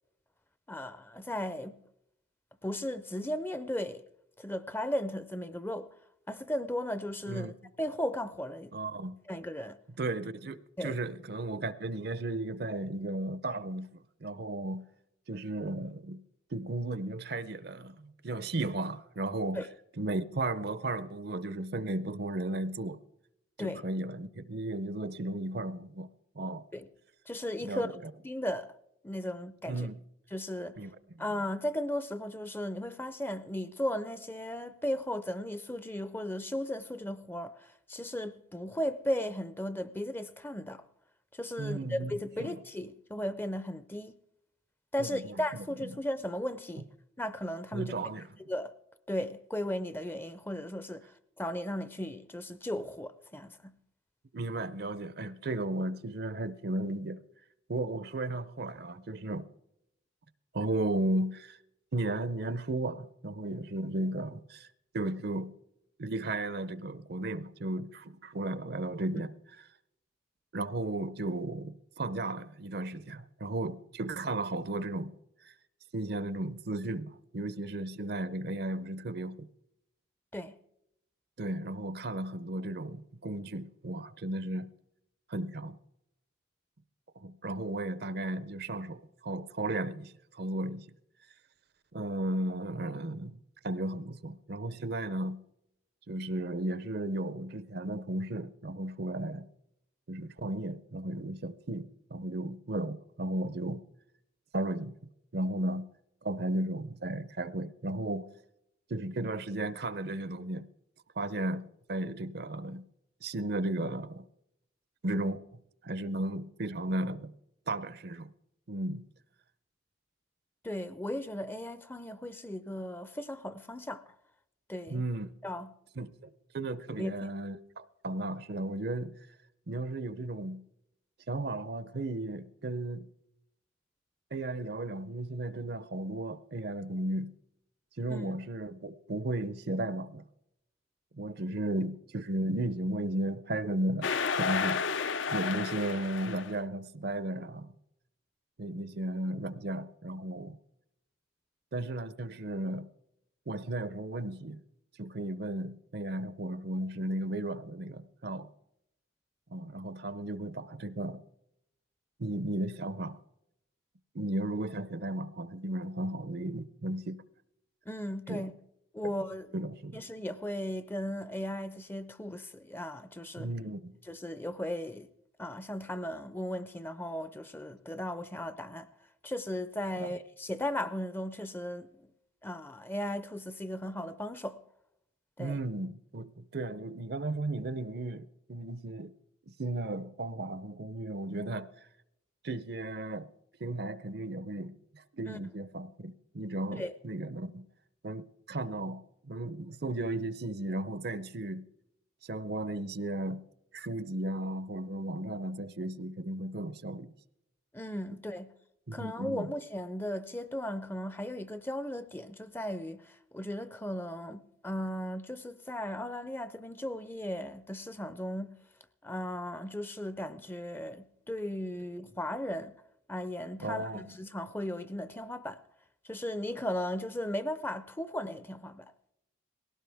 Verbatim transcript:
啊、在不是直接面对这个 client 这么一个 role，而是更多呢就是在嗯，背后干活的哦，这样一个人。对对，就就对，是可能我感觉你应该是一个在一个大公司，然后就是对工作已经拆解的比较细化，然后对，每一块儿模块儿的工作就是分给不同人来做就可对，以了，你你也就做其中一块儿工作。哦，对，就是一颗螺丝了解了，钉的那种感觉，嗯，就是，明白明白。啊、在更多时候就是你会发现，你做那些背后整理数据或者修正数据的活儿，其实不会被很多的 business 看到，就是你的 嗯嗯，是的，visibility 就会变得很低。但是，一嗯，旦数据是的是的，出现什么问题，那可能他我们就会把就找你了。这个对归为你的原因，或者说是找你让你去就是救火这样子。明白了解，哎呀，这个我其实还挺能理解的。不过我说一下后来啊，就是然后年年初吧，然后也是这个就就离开了这个国内嘛，就出出来了，来到这边，然后就放假了一段时间，然后就看了好多这种新鲜的这种资讯吧，尤其是现在这个 A I 不是特别火，对。对，然后我看了很多这种工具，哇，真的是很强。然后我也大概就上手操操练了一些，操作了一些，嗯，感觉很不错。然后现在呢，就是也是有之前的同事，然后出来就是创业，然后有个小 team，然后就问我，然后我就加入进去。然后呢，刚才就是我们在开会，然后就是这段时间看的这些东西，发现在这个新的这个之中，还是能非常的大展身手。嗯对，我也觉得 A I 创业会是一个非常好的方向。对，嗯，要真真的特别别解。强大，是的，我觉得你要是有这种想法的话，可以跟 A I 聊一聊，因为现在真的好多 A I 的工具。其实我嗯，是不不会写代码的，我只是就是运行过一些 Python 的程序，有那些软件像 Spider 啊，那那些软件然后但是呢，就是我现在有什么问题，就可以问 A I，或者说是那个微软的那个 Cloud 啊，然后他们就会把这个你你的想法，你要如果想写代码的话，它基本上很好的给你能写出来。嗯，对，对，我是的，是的，平时也会跟 A I 这些 tools 啊，就是嗯就是也会啊向他们问问题，然后就是得到我想要的答案。确实，在写代码过程中，确实啊 A I tools 是一个很好的帮手。对。嗯，我对啊，你你刚才说你的领域就是一些新的方法和工具，我觉得这些平台肯定也会给你一嗯，些反馈。你只要对。那个能能看到，能搜集到一些信息，然后再去相关的一些书籍啊，或者说网站啊，再学习，肯定会更有效率一些。嗯，对，可能我目嗯嗯前的阶段，可能还有一个焦虑的点就在于，我觉得可能，嗯、就是在澳大利亚这边就业的市场中，嗯、就是感觉对于华人而言，他们的哦，职场会有一定的天花板，就是你可能就是没办法突破那个天花板。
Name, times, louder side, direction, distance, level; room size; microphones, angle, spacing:
voice 1, 0.7-1.8 2.6-4.0 4.4-5.9 6.3-8.7 9.3-9.8 10.8-11.0 19.5-19.7 23.6-23.8 26.7-26.9 27.3-28.0 28.2-28.7 29.0-29.9 30.3-30.8 31.2-40.8 41.3-44.2 44.9-46.9 47.2-47.9 48.5-48.7 49.1-51.1 51.4-53.7 80.3-80.5 120.6-124.1 124.7-125.1 125.4-125.7 127.0-127.1 138.1-138.3 167.9-168.5 168.9-169.5 169.9-173.5 174.0-175.1 175.4-178.9 179.2-181.9 182.4-184.6 185.4-185.6 195.2-195.4 196.7-196.9 207.7-208.5 208.9-218.6 219.0-222.7 223.1-225.6 226.0-228.9, left 1 dB, 10° left, 0.5 m, -36 dB
voice 2, 8.7-9.2 10.0-14.8 15.3-16.2 16.5-19.6 20.0-23.0 23.6-26.1 26.3-26.6 27.6-27.9 29.7-30.0 30.8-30.9 41.6-42.1 42.4-42.6 45.0-45.4 47.7-48.3 54.3-57.2 57.7-59.4 60.5-61.6 61.9-64.7 64.9-65.5 66.0-69.3 70.5-75.1 75.4-75.5 75.9-79.5 81.4-84.7 85.3-85.8 87.2-90.9 91.9-93.3 93.6-95.4 96.1-99.5 100.1-103.8 104.5-104.9 105.3-105.9 106.2-108.3 108.9-110.7 111.2-112.8 113.2-114.3 115.0-115.4 115.8-117.3 117.7-118.3 118.7-119.0 124.9-125.3 126.0-129.2 129.7-130.6 131.3-133.1 134.3-137.3 138.0-140.2 141.1-144.1 144.4-144.8 145.3-147.7 148.6-150.6 151.7-152.9 153.5-154.6 155.0-158.5 159.5-161.2 162.2-163.2 164.1-167.2 168.3-168.5 169.0-169.1 169.5-170.0 173.4-173.9 180.0-180.1 185.4-189.1 189.6-191.7 192.4-193.3 193.6-197.7 198.0-201.6 202.2-203.4 203.7-207.1 208.9-209.5 223.6-224.0, right 1 dB, 50° right, 0.6 m, -35 dB
sound 1, 144.0-146.6, left 5 dB, 65° left, 0.5 m, -31 dB
19.5 x 17.0 x 3.4 m
head